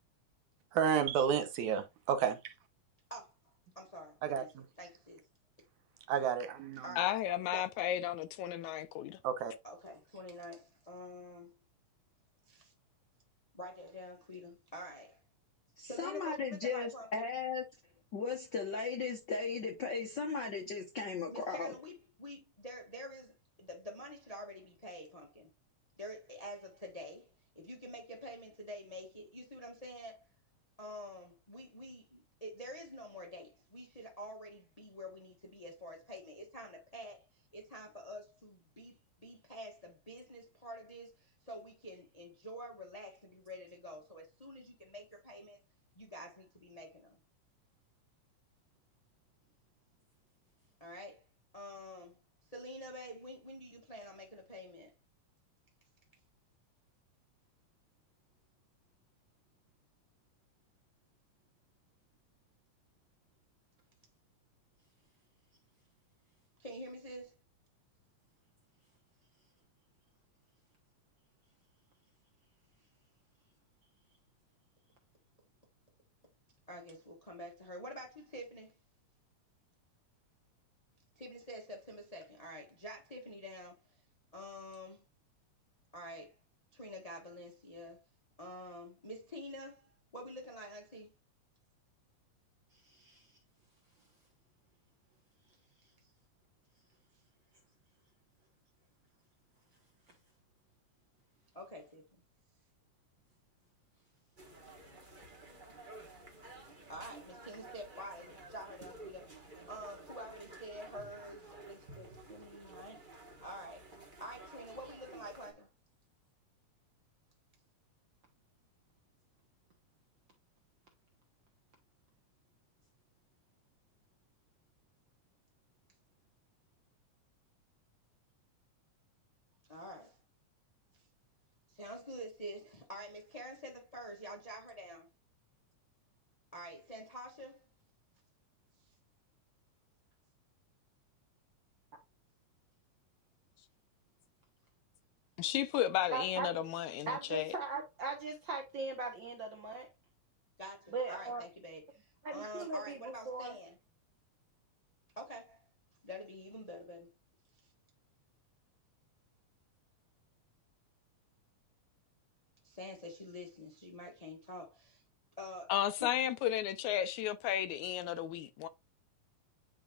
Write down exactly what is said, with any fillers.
Her and Valencia. Okay. Oh, I'm sorry. I got you. Thanks, sis. I got it. I have mine paid on the twenty-ninth, Quita. Okay. Okay, twenty-ninth. Um, write that down, Quita. All right. So somebody just asked, what's the latest dated pay? Somebody just came across. We we there there is the, the money should already be paid, Pumpkin. There as of today. If you can make your payment today, make it. You see what I'm saying? Um, we we it, there is no more dates. We should already be where we need to be as far as payment. It's time to pack. It's time for us to be be past the business part of this, so we can enjoy, relax, and be ready to go. So as soon as you can make your payments, you guys need to be making them. All right. Um, Selena, babe, when when do you plan on making a payment? Can you hear me, sis? I guess we'll come back to her. What about you, Tiffany? Tiffany said September second. All right, jot Tiffany down. Um, all right, Trina got Valencia. Um, Miss Tina, what we looking like, Auntie? Okay, Tiffany. All right, Miss Tina said five. Jot her down. Um, two already said hers. twenty-nine. All right. All right, Trina, what we looking like, Quacker? All right. Sounds good, sis. All right, Miss Karen said the first. Y'all jot her down. All right, Santasha. She put by the I, end I, of the month in I the chat. I, I just typed in by the end of the month. Gotcha. But, all right, uh, thank you, babe. Um, all right, what about Stan? Okay. That'll be even better, baby. Sam says she listening. She might can't talk. Uh, uh Sam put in the chat she'll pay the end of the week.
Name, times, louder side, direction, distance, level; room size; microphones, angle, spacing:
voice 1, 0.7-2.5 4.2-4.6 6.1-6.9 9.2-9.5, right 8 dB, 75° right, 2.2 m, -31 dB
voice 2, 3.7-5.3 6.8-7.0 7.5-7.7 9.6-11.5 12.5-12.7 13.5-15.2 15.8-17.3 21.3-25.5 26.0-27.3 27.5-30.2 30.8-37.2 37.5-45.6 45.9-47.2 50.8-51.2 51.5-52.2 52.5-54.9 66.6-67.3 76.7-78.7 81.1-83.7 84.3-85.0 85.9-86.4 86.7-88.0 88.4-91.1 101.5-102.2 106.9-113.0 113.4-113.9 114.2-115.7 129.7-130.2 131.7-135.1 136.5-137.7 150.6-153.8 155.2-155.6 156.0-157.1 157.6-157.7 162.6-165.0 165.4-166.1, equal, 35° left, 0.6 m, -48 dB
voice 3, 7.0-9.2 145.4-147.5 165.7-168.7, left 12 dB, 80° left, 2.0 m, -33 dB
voice 4, 15.8-17.6 18.1-21.7, left 5 dB, 65° left, 1.1 m, -37 dB
voice 5, 92.8-93.3 146.1-146.5 147.1-149.9 150.9-151.4 152.2-153.6, right 3 dB, 55° right, 1.3 m, -39 dB
sound 1, 104.4-115.5, right 2 dB, 40° right, 0.7 m, -53 dB
10.0 x 4.0 x 2.4 m
omnidirectional pair, 3.5 m